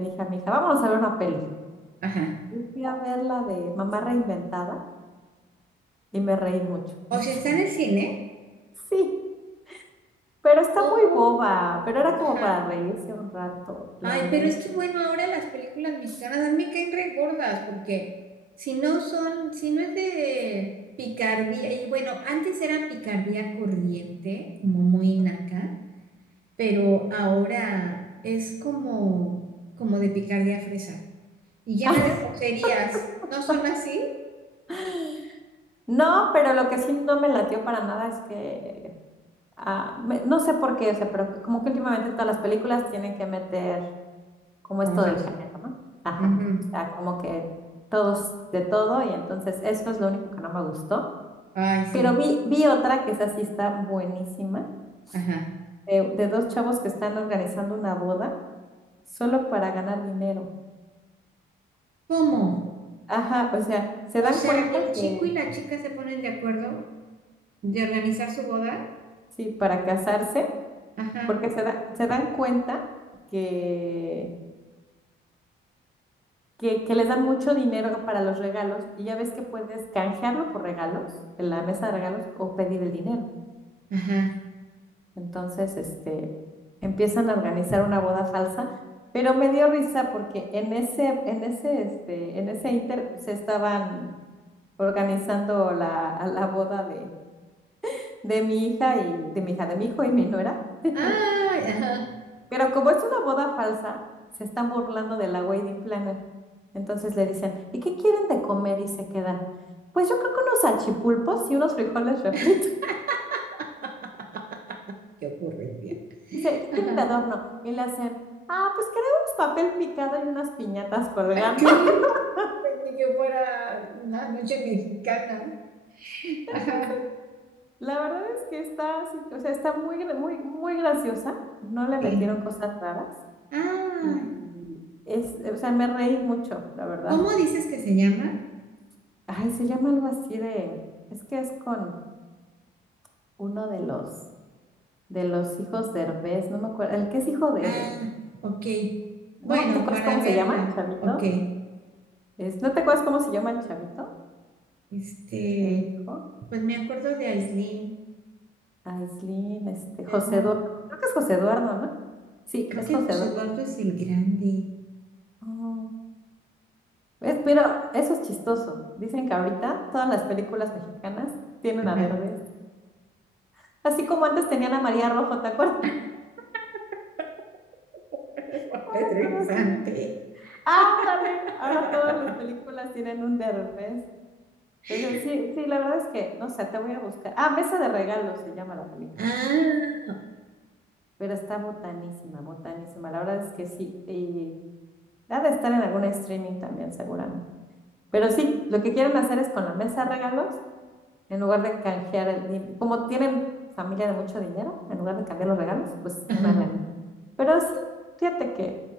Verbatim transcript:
Le dije a mi hija, vamos a ver una peli. Ajá. Y fui a ver la de Mamá Reinventada y me reí mucho. O sea, está en el cine. Sí, pero está muy Oh, boba, pero era como para ajá. reírse un rato, la Ay, pero verdad. es que bueno, ahora las películas mexicanas a mí me caen re gordas porque si no son, si no es de picardía, y bueno, antes era picardía corriente, como muy naca, pero ahora es como, como de picardía fresa. Y llena de groserías. ¿No son así? No, pero lo que sí no me latió para nada es que, ah, me- no sé por qué, o sea, pero como que últimamente todas las películas tienen que meter como esto del Homosis. género, ¿no? Ajá, o Ujú. sea, como que todos de todo y entonces eso es lo único que no me gustó. Ay, Pero sí. vi, vi otra que esa sí está buenísima, Ajá. de, de dos chavos que están organizando una boda solo para ganar dinero. ¿Cómo? Ajá, o sea, se O dan sea, cuenta el chico y que la chica se ponen de acuerdo de organizar su boda. sí, para casarse, Ajá. porque se, da- se dan cuenta que, que, que les dan mucho dinero para los regalos y ya ves que puedes canjearlo por regalos en la mesa de regalos o pedir el dinero. Ajá. Entonces, este, empiezan a organizar una boda falsa, pero me dio risa porque en ese, en ese, este, en ese inter se estaban organizando la, la boda de, de mi hija y de mi hija, de mi hijo y mi nuera. Ay, ajá. Pero como es una boda falsa, se están burlando de la wedding planner. Entonces le dicen, ¿y qué quieren de comer? Y se quedan, pues yo creo que unos salchipulpos y unos frijoles refritos. Qué ocurrencia. Dice, ¿qué quieren de Ajá. adorno? Y le hacen, ah, pues queremos papel picado y unas piñatas Ay, colgando. qué pensé que fuera una noche mexicana. Ajá. La verdad es que está, sí, o sea, está muy, gra- muy, muy graciosa. No le metieron Sí. cosas raras. Ah, Y es, o sea, me reí mucho, la ¿cómo verdad. dices que se llama? Ay, se llama algo así de, es que es con uno de los, de los hijos de Herbés, no me acuerdo, el que es hijo de, Ah, ok. ¿no te Bueno, acuerdas para cómo se llama el verla. Ok. chavito? Es, ¿no te acuerdas cómo se llama el chavito? El Este, hijo. pues me acuerdo de Aislinn. Aislinn, este, José Ajá. Eduardo, creo que es José Eduardo, ¿no? Sí, Creo es que José José Eduardo. Eduardo es el grande. Oh, es- pero eso es chistoso. Dicen que ahorita todas las películas mexicanas tienen a Ajá. Derbez. Así como antes tenían a María Rojo, ¿te acuerdas? Ahora Pedro todas tienen. Infante. ¡Ándale! Ahora todas las películas tienen un Derbez. Entonces, sí, sí, la verdad es que, no sé, te voy a buscar. Ah, Mesa de Regalos se llama la película. Ah, Pero está botanísima, botanísima. La verdad es que sí. Y ha de estar en algún streaming también, seguramente. Pero sí, lo que quieren hacer es con la mesa de regalos, en lugar de canjear el dinero. Como tienen familia de mucho dinero, en lugar de cambiar los regalos, pues una ajá. lana. Pero sí, fíjate que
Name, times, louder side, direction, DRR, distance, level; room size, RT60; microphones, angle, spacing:
voice 1, 0.0-1.4 2.5-4.8 6.1-6.8 7.1-7.2 7.5-7.6 8.9-9.1 9.7-9.8 10.4-14.5 31.8-32.2 32.6-32.7 34.7-35.2 35.9-38.7 39.6-43.8 44.7-45.2 45.5-45.7 46.0-46.3 46.7-47.4 47.9-48.2 48.5-51.0 51.9-54.6 55.9-58.3 59.2-60.5 63.1-63.9 64.1-65.3 69.4-70.5 71.3-72.8 73.3-74.3 76.6-81.0 81.4-83.2 85.2-86.3 86.8-88.7 89.1-94.1 94.8-97.1 97.8-100.5 100.8-101.1 102.5-104.0 104.4-106.2 106.7-107.5 107.8-109.4 109.9-112.6 116.4-117.4 117.6-118.2 118.5-122.5 126.5-127.0 127.8-133.1 134.0-134.8 135.1-137.2 139.3-140.8 141.3-141.9 143.4-144.1 145.1-147.9 149.4-149.6 150.1-151.2 152.4-154.1 155.6-156.2 158.9-160.6 161.0-161.9 162.5-162.7 162.9-163.3 165.4-165.9 167.2-170.7 171.0-171.3 171.6-172.3 173.8-175.7 178.9-179.8 180.7-184.0 184.9-189.1 191.2-194.5 195.3-197.4 198.1-200.5 201.3-203.4 203.8-206.8 207.4-207.8 208.2-208.7, equal, ahead, 0 dB, 0.6 m, -25 dB
voice 2, 2.0-2.3 7.1-8.1 10.8-11.3 12.3-12.5 14.0-18.1 18.6-20.7 21.0-25.7 26.6-29.4 29.8-31.0 31.7-32.1 32.4-32.9 33.3-34.1 44.9-45.1 46.2-46.6 51.5-52.1 55.1-55.5 62.1-62.6 64.2-66.8 67.6-68.9 71.0-71.3 83.9-84.3 100.9-102.1 112.3-112.5 112.8-113.9 114.3-114.8 115.2-115.9 116.3-117.0 121.4-122.1 122.6-125.5 126.0-126.9 132.0-132.3 133.5-134.3 137.1-138.3 147.6-148.1 148.4-148.9 149.4-150.7 151.0-151.5 154.9-155.9 156.5-158.0 160.1-160.5 162.7-164.7 171.8-172.1 175.8-175.9 178.5-180.1 180.4-181.3 181.6-182.4 184.8-185.2 189.2-190.1 206.3-206.7, right 4 dB, 45° right, 3 dB, 0.4 m, -26 dB
3.6 x 3.6 x 2.7 m, 1.3 s
cardioid pair, 90°, 20 cm